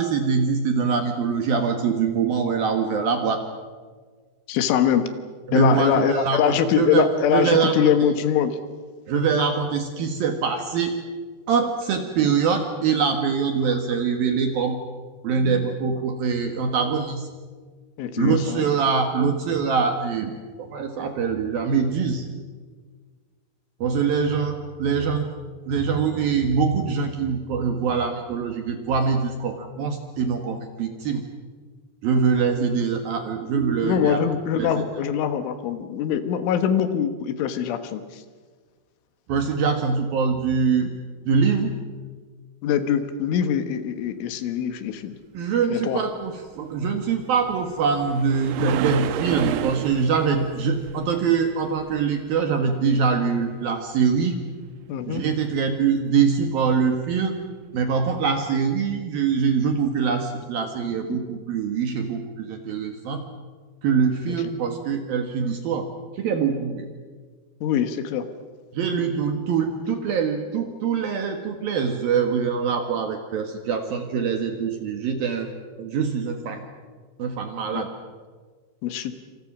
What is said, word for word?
cessé d'exister dans la mythologie à partir du moment où elle a ouvert la boîte. C'est ça même. Elle a, elle a, elle a, elle a jeté, elle a, elle a jeté tous les mots du monde. Je vais raconter ce qui s'est passé entre cette période et la période où elle s'est révélée comme l'un des antagonistes. L'autre sera, l'autre sera, comment elle s'appelle déjà, Méduse. Parce que les gens, les gens, les gens, et beaucoup de gens qui voient la mythologie voient Méduse comme un monstre et non comme une victime. Je veux les aider à. Je veux les non, moi, je ne la vois pas comme. Mais moi, j'aime beaucoup Percy Jackson. Percy Jackson, tu parles du, du livre? Les deux, livre et, et, et, et série et film. Je ne, suis pas trop, je ne suis pas trop fan de, de, de films parce que j'avais, je, en, tant que, en tant que lecteur, j'avais déjà lu la série. Mm-hmm. J'ai été très déçu par le film, mais par contre, la série, je, je, je trouve que la, la série est beaucoup plus riche et beaucoup plus intéressante que le film parce qu'elle suit l'histoire. Ce qui est beaucoup mieux. Oui, c'est clair. J'ai lu tout, tout, toutes, les, tout, tout les, toutes les œuvres en rapport avec Percy Jackson, je les ai tous lues. Je suis un fan, un fan malade. Monsieur.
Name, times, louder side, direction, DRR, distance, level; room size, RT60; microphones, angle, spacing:
voice 1, 0.0-3.4 5.5-7.8 9.1-11.0 11.5-14.8 15.2-17.3 18.2-20.3 20.6-22.3 23.8-25.3 25.7-31.2 32.0-34.2 34.6-34.8 39.3-40.9 41.2-41.7 45.3-54.4 55.1-57.4 57.7-63.3 63.8-65.9 66.2-66.9 68.7-75.5 75.8-76.6 77.2-77.9, right 6 dB, 60° right, 5 dB, 2.7 m, -23 dB
voice 2, 4.5-5.1 5.5-8.6 18.0-18.6 33.8-38.2 42.6-45.2 45.7-46.0 54.9-55.2 61.1-61.2 67.6-68.3 77.7-77.9 78.8-79.1, left 8 dB, 75° left, 9 dB, 3.6 m, -23 dB
sound 1, 47.2-52.4 56.3-56.4 57.0-57.1, right 12 dB, 85° right, 2.4 m, -30 dB
28.0 x 27.5 x 6.1 m, 1.5 s
omnidirectional pair, 5.9 m